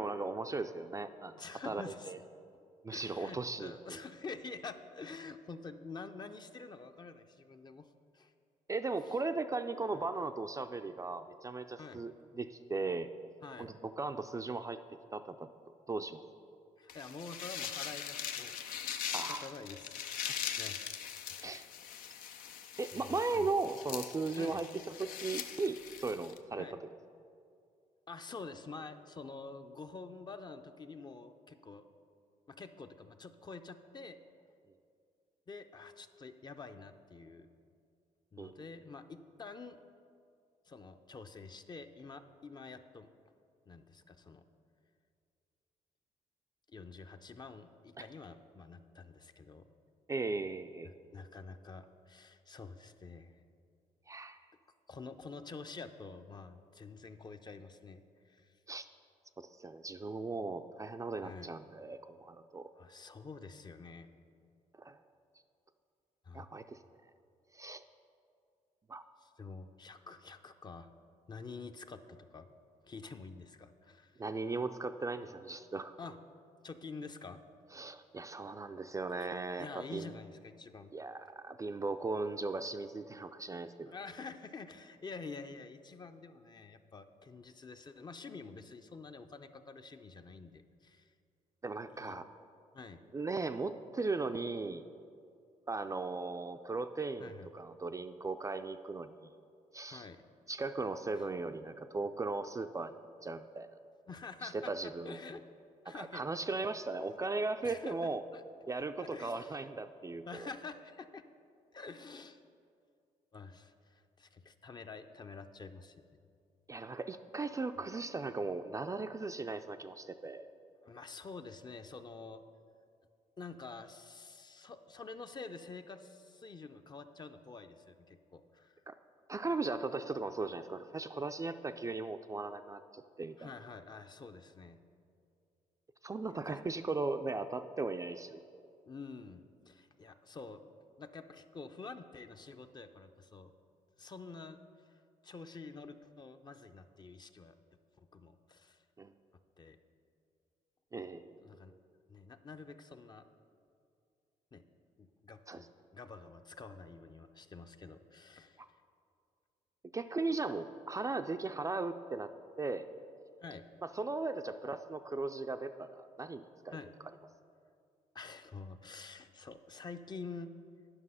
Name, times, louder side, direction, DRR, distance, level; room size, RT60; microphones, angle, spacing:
voice 1, 0.0-2.2 2.8-4.0 8.7-13.1 13.6-14.8 15.1-15.5 15.9-16.2 19.1-19.5 21.4-21.7 22.8-26.7 38.4-38.6 48.0-48.1 50.1-50.9 54.1-54.4 58.7-58.8 59.4-62.7 64.8-65.0 66.3-66.8 67.5-67.8 68.9-69.0 74.2-75.9 77.7-80.1 80.9-83.9 91.6-92.3 93.1-94.8 95.7-99.1 99.7-100.1 100.5-102.9 103.2-103.7 104.4-105.2 105.9-108.2 108.7-110.5 116.7-120.5 128.9-129.0 129.3-133.5 136.0-138.4 149.0-149.1 150.9-151.3 155.5-155.6 159.9-162.3 162.6-162.8 163.8-166.8, right 3 dB, 25° right, 8 dB, 0.4 m, -37 dB
voice 2, 1.3-2.1 2.9-7.9 8.1-8.3 9.0-9.2 9.9-10.0 11.8-12.0 13.4-13.7 16.8-18.6 19.1-20.8 21.3-21.7 22.6-23.5 24.3-24.6 26.6-26.8 28.1-31.8 32.5-34.2 35.5-37.5 38.3-39.8 40.7-43.1 43.7-44.4 46.7-49.6 50.8-53.4 54.9-58.5 61.2-61.5 62.8-64.1 66.2-66.5 69.2-70.9 71.3-72.5 72.8-74.2 76.0-76.2 76.6-77.4 79.6-80.9 83.9-91.1 91.9-92.2 92.7-93.0 97.2-97.5 99.9-100.2 101.2-101.3 104.1-104.7 105.0-105.4 105.8-106.6 107.0-107.1 107.6-108.0 108.3-108.4 108.8-109.6 110.3-111.2 111.7-112.4 113.3-116.0 120.8-122.4 123.4-128.8 133.4-134.8 136.5-136.6 138.9-140.6 141.0-143.5 144.0-144.9 145.2-147.6 148.1-148.8 149.6-149.8 151.4-151.7 152.1-153.3 154.5-154.6 155.0-158.6 163.4-163.7 166.7-166.9 168.1-170.5, left 4 dB, 30° left, 8 dB, 0.5 m, -48 dB
sound 1, 16.9-26.4, left 9 dB, 85° left, 0.5 m, -41 dB
9.7 x 5.8 x 5.5 m, 2.4 s
cardioid pair, 75°, 14 cm